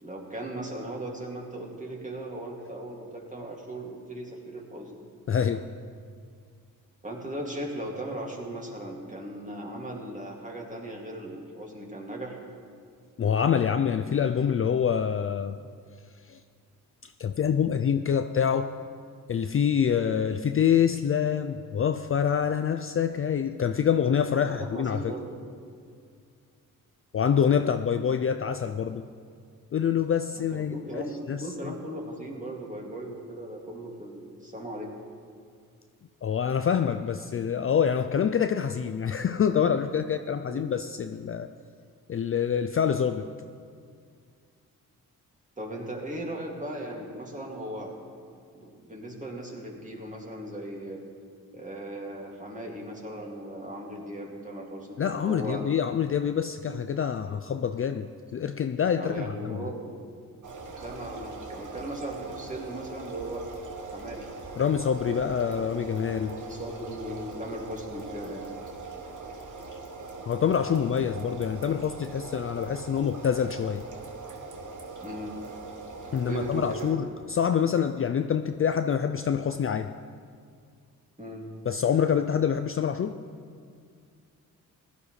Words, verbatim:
لو كان مثلا هو دلوقتي زي ما انت قلت لي كده، لو انت اول ما قلت لك تامر عاشور قلت لي سفير الحزن. ايوه. فانت دلوقتي شايف لو تامر عاشور مثلا كان عمل حاجة تانية غير الحزن كان نجح؟ ما هو عمل يا عم، يعني في الالبوم اللي هو كان في البوم قديم كده بتاعه، اللي فيه اللي فيه تسلم وفر على نفسك، أي- كان في كام اغنيه فرايح صباح حلوين على عسل فكره. برضه. وعنده اغنيه بتاعت باي باي ديت عسل برضو. قولوا له بس ما عسل، دول يبقاش كمان دول كمان نسي. كله حزين برضه، باي باي وكده ده كله في السلام عليكم. هو انا فاهمك، بس اه يعني هو الكلام كده كده حزين يعني. طبعا أنا كده كده الكلام حزين، بس ال- ال- الفعل ظابط. طب انت ايه رأيك بقى، يعني مثلا هو بالنسبة للناس اللي في جيله مثلا زي آه، حماقي مثلا وعمرو دياب وتامر حسني، لا عمرو دياب هو ايه، عمرو دياب ايه بس كده، احنا كده هنخبط جامد، اركن ده اه يتركن على يعني جنب ده. هو ده مع نفسه. انا بتكلم مثلا في السن مثلا اللي هو حماقي، رامي صبري بقى، رامي جمال. رامي صبري، تامر حسني كده يعني. هو تامر عاشور مميز برضه، يعني تامر حسني تحس، انا بحس ان هو مبتذل شويه. امم انما تامر فهمته كده. عاشور صعب مثلا، يعني انت ممكن تلاقي حد ما يحبش تامر حسني عادي، امم بس عمرك قابلت حد ما يحبش تامر عاشور؟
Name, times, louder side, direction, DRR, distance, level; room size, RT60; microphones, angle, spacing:
voice 1, 0.0-4.9 7.0-12.4 24.3-25.4 30.3-34.9 40.5-40.7 45.6-47.9 48.5-51.0 51.5-55.6 59.0-59.9 60.7-63.4 63.9-64.3 65.1-65.7 66.2-68.5 75.0-75.4 76.2-76.9 81.2-81.5, right 1 dB, 20° right, -1 dB, 2.4 m, -38 dB
voice 2, 5.3-5.7 13.2-15.6 16.3-16.4 17.0-18.7 19.3-25.1 27.1-29.0 29.7-31.7 36.2-41.5 42.1-43.3 55.0-59.7 64.6-66.3 70.3-73.8 76.1-79.9 81.7-83.2, left 8 dB, 40° left, 8 dB, 0.4 m, -26 dB
sound 1, 60.4-76.9, right 4 dB, 60° right, 1.4 m, -41 dB
16.0 x 11.0 x 3.2 m, 2.2 s
cardioid pair, 65°, 35 cm